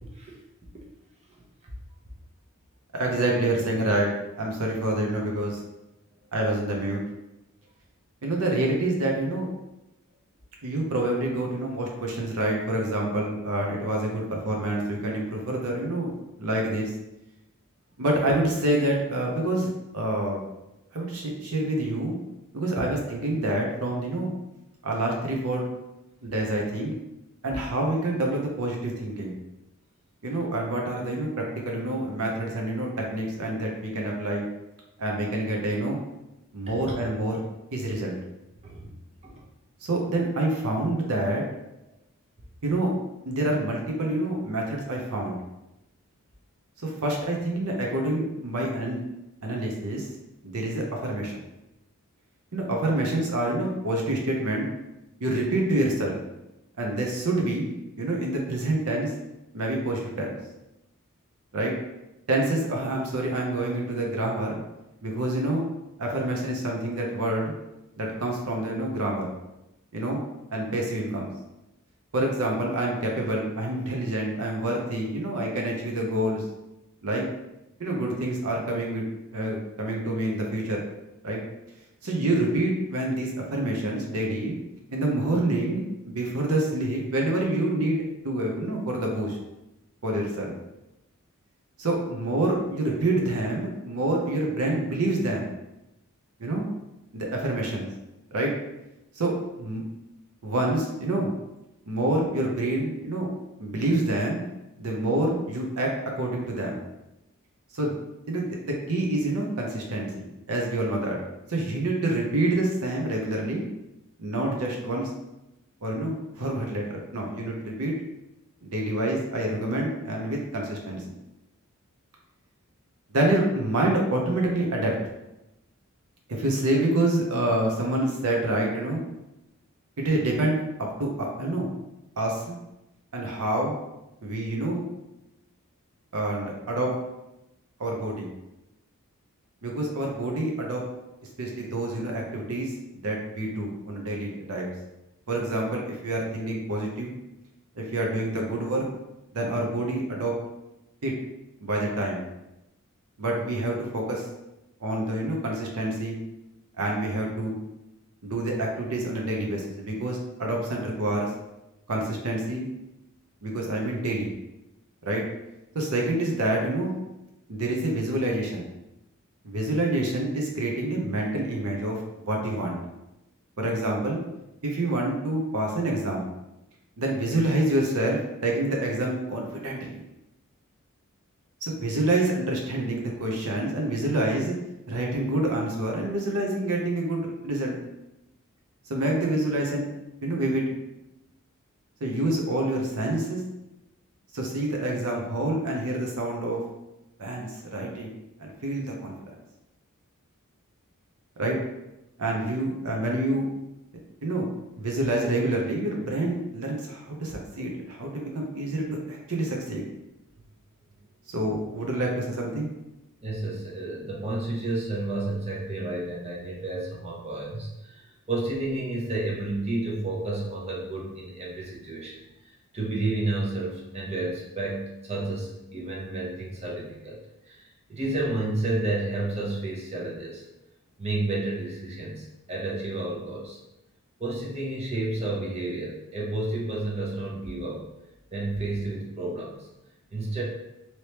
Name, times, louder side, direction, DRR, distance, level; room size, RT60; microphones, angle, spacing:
voice 1, 2.9-4.1 4.4-5.6 6.3-7.0 8.2-9.5 10.6-16.9 18.0-20.4 20.9-22.2 22.5-24.3 24.8-25.6 26.2-26.9 27.4-29.3 30.2-31.3 31.6-34.5 35.0-36.0 36.5-37.4 37.7-38.2 39.8-41.4 42.6-42.9 43.2-45.4 46.8-49.0 49.4-50.1 50.4-51.4 52.5-54.7 55.2-56.2 56.8-57.7 58.0-59.1 59.5-60.4 61.5-61.7 62.3-64.6 65.0-65.6 66.0-67.5 68.0-69.3 69.9-70.2 70.5-71.3 72.1-76.4 77.0-77.3 77.8-79.0 79.3-80.9 81.2-81.4 82.0-84.6 84.9-89.4 90.0-90.5 91.8-95.5 96.4-96.7 97.1-97.9 98.3-98.5 99.2-99.8 100.4-101.3 101.9-103.3 103.6-104.4 104.8-106.8 107.7-108.0 108.3-111.2 111.5-113.7 114.2-115.1 115.8-117.9 118.6-121.0 123.1-124.9 126.3-129.0 130.0-131.7 132.2-132.6 133.1-133.8 134.2-134.9 136.1-136.9 137.8-138.3 139.6-140.8 141.4-144.7 145.3-147.2 147.7-148.9 149.3-150.3 151.0-151.1 151.6-152.2 153.2-154.3 154.8-156.2 156.8-157.6 158.2-161.3 161.9-162.7 163.4-164.3 165.0-165.2 165.7-166.9 167.5-168.6 169.4-172.8 173.6-174.2 174.6-176.2 177.0-180.0 181.6-184.5 184.9-187.8 188.9-189.9 190.2-190.7 192.0-193.4 194.3-196.6 197.2-199.1 201.4-201.6 202.2-203.5 204.2-204.5 204.8-209.8 211.3-212.7, right 1 dB, 80° right, 0 dB, 0.7 m, -27 dB
voice 2, 213.2-222.2 222.7-227.2 227.5-230.4 231.0-233.6 234.2-237.9 238.3-239.7 240.1-240.4, right 2 dB, 30° right, -3 dB, 0.7 m, -31 dB
3.3 x 2.9 x 2.9 m, 0.91 s
head